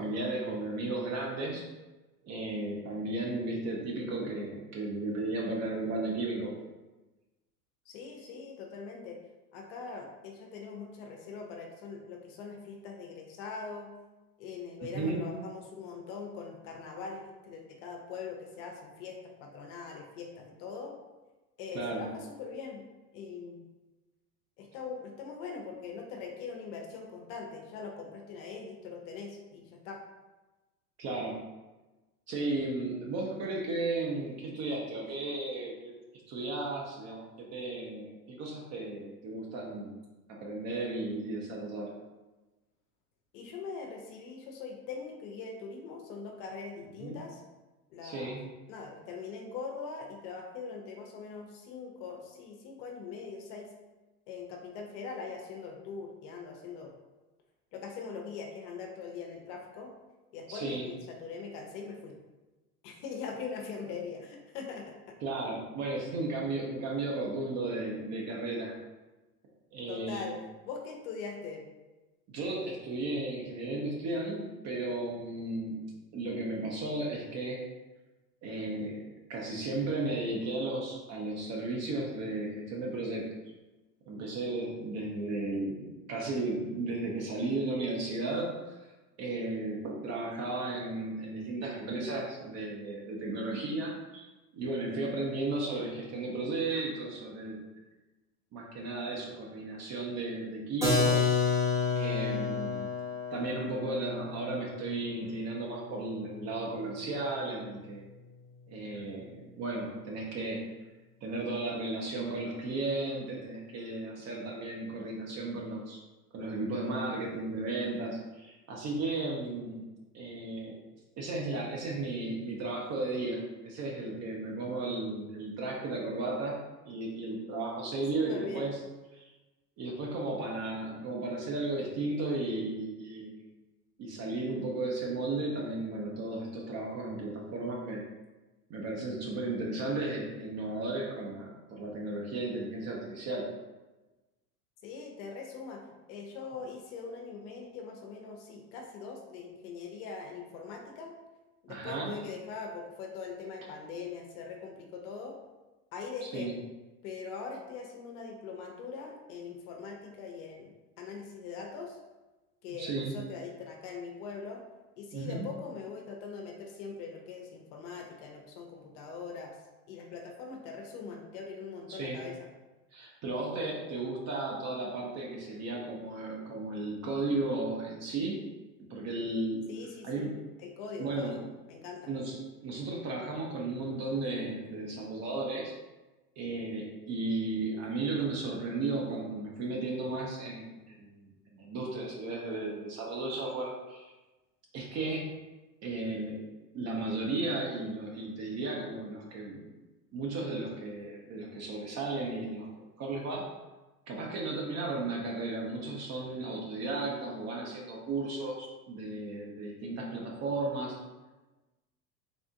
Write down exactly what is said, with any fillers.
familiares o de amigos grandes, eh, también, viste, típico que, que le pedían poner un baño químico. Sí, sí, totalmente. Acá eh, ya tenemos mucha reserva para que son, lo que son las fiestas de egresado. En el verano Ujú. trabajamos un montón con los carnavales, ¿viste? De, de cada pueblo que se hacen, fiestas patronales, fiestas de todo. Eh, se trabaja Claro. súper bien y está, bu- está muy bueno porque no te requiere una inversión constante. Ya lo compraste una vez, listo, lo tenés y ya está. Claro. Sí, mm, vos, Core, ¿qué, qué estudiaste o qué, qué, qué estudiás, digamos, qué te, qué cosas te, te gustan aprender y, y desarrollar? Y yo me recibí, yo soy técnico y guía de turismo, son dos carreras Ujú. distintas. La, Sí, nada, terminé en Córdoba y trabajé durante más o menos cinco, sí, cinco años y medio, seis, en Capital Federal, ahí haciendo el tour, guiando, haciendo lo que hacemos los guías, que es andar todo el día en el tráfico. Y después me, me sí, saturé, me cansé y me fui. Y abrí una fiambrería. claro. Bueno, hiciste un cambio, un cambio rotundo de, de carrera. Total. Eh, ¿Vos qué estudiaste? yo estudié ingeniería industrial, pero mm, lo que me pasó es que eh, casi siempre me dediqué a los, a los servicios de gestión de proyectos. Empecé des- desde el- casi desde que salí de la universidad, eh, trabajaba en, en distintas empresas de, de tecnología y bueno, y fui aprendiendo sobre gestión de proyectos, sobre más que nada eso, coordinación de, de equipos. Eh, También un poco la- ahora me estoy inclinando más por el, el lado comercial, en el que eh, bueno, tenés que tener toda la relación con los clientes, tenés que hacer también coordinación con los, con los equipos de marketing, de ventas. Así que mm, eh, esa es la, ese es mi, mi trabajo de día. Ese es el que me pongo el, el traje, la corbata y, y el trabajo serio y Súper bien. después, y después como para, como para hacer algo distinto y, y- y salir un poco de ese molde, también, bueno, todos estos trabajos en plataformas me parecen súper interesantes e, e innovadores con la, por la tecnología de inteligencia artificial. Sí, te resuma. Eh, yo hice un año y medio, más o menos, sí, casi dos, de ingeniería en informática. Después lo tuve que Ajá, dejar porque fue todo el tema de pandemia, se recomplicó todo. Ahí dejé. sí, Pero ahora estoy haciendo una diplomatura en informática y en análisis de datos, que por sí, suerte la dictan acá en mi pueblo. Y sí, de a ujú, poco me voy tratando de meter siempre en lo que es informática, en lo que son computadoras. Y las plataformas te resuman, te abren un montón la sí. cabeza. Pero a vos te, te gusta toda la parte que sería como, como el código en sí, porque el, Sí, sí, hay, sí. El código, bueno, todo. Me encanta. nos- nosotros trabajamos con un montón de, de desarrolladores eh, y a mí lo que me sorprendió cuando me fui metiendo más en, en, en la industria, si querés, del desarrollo de software, es que eh, la mayoría, y, lo- y te diría como los que, muchos de los que, de los que sobresalen y de los que mejor les va, capaz que no terminaron una carrera, muchos son autodidactas o van haciendo cursos de, de distintas plataformas.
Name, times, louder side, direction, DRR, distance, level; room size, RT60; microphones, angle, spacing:
voice 1, 0.0-1.7 2.2-6.5 14.8-15.3 21.7-22.1 31.0-31.4 32.3-35.9 36.3-40.0 40.3-41.9 47.0-47.2 48.0-48.5 60.5-60.9 65.2-68.8 69.7-70.3 72.3-75.8 76.1-77.6 78.4-79.0 79.3-83.3 84.1-88.6 89.2-94.3 94.5-97.6 98.5-101.3 101.9-102.8 103.3-108.0 108.7-110.6 111.2-116.0 116.3-119.8 120.1-120.8 121.2-126.6 126.8-128.8 129.1-129.3 129.8-133.5 134.0-138.1 138.7-143.4 151.7-152.2 156.2-156.6 162.8-163.2 165.1-165.5 171.9-172.2 172.9-178.4 178.9-179.7 180.0-180.4 181.0-181.4 182.1-185.7 186.4-194.0 194.7-195.4 195.8-196.4 196.7-199.6 200.1-203.5 204.1-211.0, right 2 dB, 35° right, -1 dB, 0.7 m, -34 dB
voice 2, 7.9-9.2 9.5-13.9 14.4-21.0 21.6-22.8 23.1-23.7 24.6-30.0 43.3-47.4 47.9-48.3 48.7-53.7 54.3-56.9 57.7-59.9 60.3-62.1 62.8-65.2 69.9-70.4 70.6-71.6 128.1-128.7 144.8-151.1 151.6-155.4 155.9-156.5 157.0-162.0 162.6-164.6 165.0-169.6 169.9-172.5 179.7-180.3 180.6-182.1, left 5 dB, 50° left, 2 dB, 0.6 m, -42 dB
Keyboard (musical), 100.8-106.4, left 4 dB, 5° right, 0.8 m, -30 dB
3.5 x 2.5 x 2.4 m, 1.1 s
hypercardioid pair, 85°, 49 cm